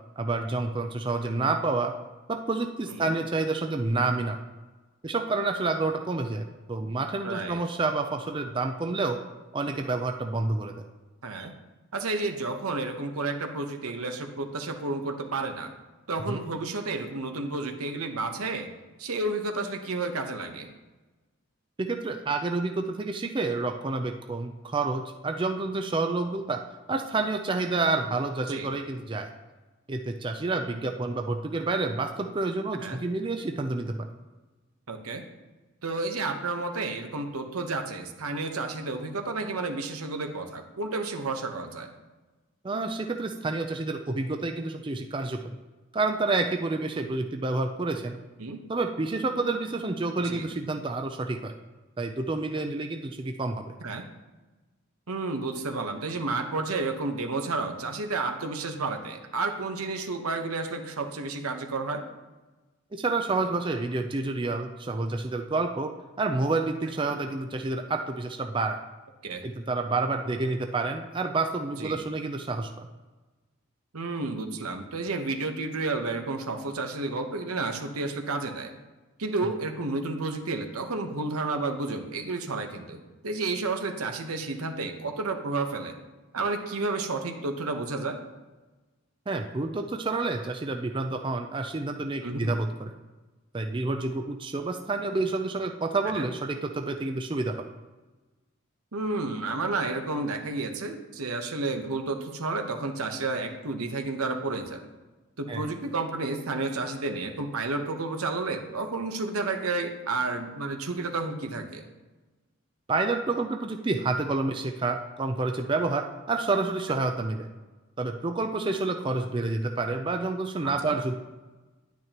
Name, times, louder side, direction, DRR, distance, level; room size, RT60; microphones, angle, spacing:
voice 1, 0.2-1.9 2.3-4.4 5.0-9.2 9.5-10.7 16.3-16.4 21.8-26.6 26.9-29.3 29.9-34.1 42.6-45.4 45.9-48.2 48.7-51.5 52.0-53.7 62.9-68.8 69.4-72.9 89.3-92.9 93.5-97.6 105.5-105.6 112.9-117.5 118.0-121.1, right 3 dB, 20° right, 5 dB, 0.4 m, -29 dB
voice 2, 7.2-7.6 11.2-11.5 11.9-15.7 16.1-18.7 19.0-20.7 28.5-28.7 32.8-33.0 34.9-35.2 35.8-41.9 48.4-48.6 50.2-50.4 53.8-54.0 55.1-62.0 69.2-69.4 71.8-72.0 73.9-78.7 79.2-85.9 86.3-88.2 92.2-92.4 96.1-96.3 98.9-104.8 105.4-111.8 120.6-121.0, right 3 dB, 90° right, 5 dB, 1.0 m, -31 dB
10.5 x 9.4 x 3.0 m, 1.2 s
head